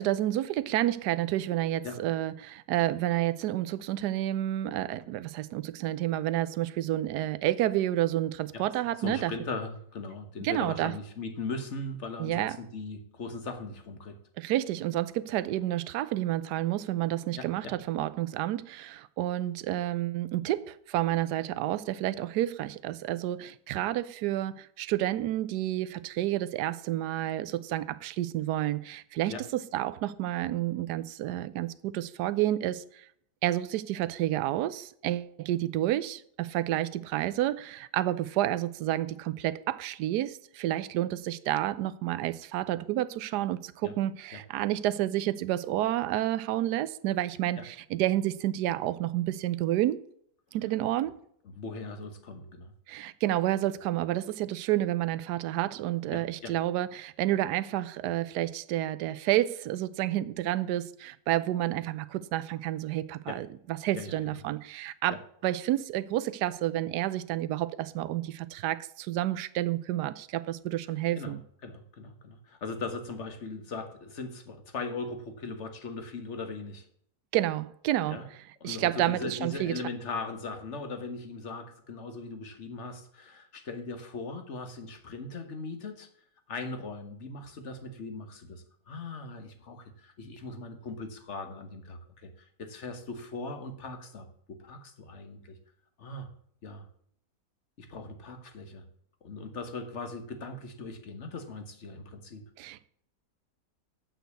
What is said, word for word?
Da sind so viele Kleinigkeiten. Natürlich, wenn er jetzt, Ja. äh, äh wenn er jetzt 'n Umzugsunternehmen äh, was heißt 'n Umzugsunternehmen Thema, wenn er jetzt zum Beispiel so 'n, äh, LKW oder so 'n Ja, Transporter hat, so 'n ne, da Sprinter, genau. Den wird er genau, da wahrscheinlich mieten müssen, weil er Ja. ansonsten die großen Sachen nicht rumkriegt. Richtig, und sonst gibt's halt eben 'ne Strafe, die man zahlen muss, wenn man das nicht Ja, gemacht hat ja. vom Ordnungsamt. Und, ähm, 'n Tipp von meiner Seite aus, der vielleicht auch hilfreich ist. Also, grade für Studenten, die Verträge das erste Mal sozusagen abschließen wollen. Vielleicht ist Ja. es da auch noch mal 'n 'n ganz äh, ganz gutes Vorgehen ist, er sucht sich die Verträge aus, er geht die durch, er vergleicht die Preise, aber bevor er sozusagen die komplett abschließt, vielleicht lohnt es sich da noch mal als Vater drüber zu schauen, um zu Ja, gucken, ja. ah, nicht, dass er sich jetzt übers Ohr, äh, hauen lässt, ne? Weil ich meine, Ja. in der Hinsicht sind die ja auch noch 'n bisschen grün hinter den Ohren. Woher soll's kommen, genau. Genau, woher soll's kommen? Aber das ist ja das Schöne, wenn man einen Vater hat und, Ja, äh, ich ja. glaube, wenn du da einfach, äh, vielleicht der der Fels sozusagen hinten dran bist, bei wo man einfach mal kurz nachfragen kann, so: „Hey Papa, Ja. was Ja, hältst du ja, denn genau. davon?“ Ja. Aber ich finde es, äh, große Klasse, wenn er sich dann überhaupt erst mal um die Vertragszusammenstellung kümmert. Ich glaube, das würde schon Genau, helfen. genau, genau, genau. Also, dass er zum Beispiel sagt: „Sind zw zwei Euro pro Kilowattstunde viel oder wenig?“ Genau, genau. Ja? Und Ich und glaube, so damit diese ist schon diese viel geta elementaren Sachen, ne? Oder wenn ich ihm sage, genauso wie du beschrieben hast: „Stell dir vor, du hast den Sprinter gemietet, einräumen. Wie machst du das? Mit wem machst du das?“ „Ah, ich brauche ich ich muss meine Kumpels fragen an dem Tag.“ „Okay, jetzt fährst du vor und parkst da. Wo parkst du eigentlich?“ „Ah, ja, ich brauche 'ne Parkfläche.“ Und und dass wir quasi gedanklich durchgehen, ne? Das meinst du ja im Prinzip.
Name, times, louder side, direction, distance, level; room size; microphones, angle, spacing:
voice 1, 0.0-9.3 10.4-10.9 12.2-12.6 14.4-33.1 33.4-50.0 50.5-51.2 52.9-65.2 65.4-71.4 77.3-78.2 78.6-79.8 102.6-102.9, right 14 dB, 75° right, 1.1 m, -30 dB
voice 2, 9.0-14.2 17.4-17.7 29.3-29.4 43.8-43.9 44.3-44.4 47.6-47.7 51.5-52.7 56.1-56.5 63.3-63.4 63.9-64.4 65.1-65.2 71.2-71.3 71.6-76.9 78.1-78.3 78.6-86.1 86.5-95.5 96.0-96.3 96.6-96.8 97.8-98.8 99.2-102.4, left 3 dB, 45° left, 1.5 m, -39 dB
8.3 x 6.1 x 8.1 m
omnidirectional pair, 1.9 m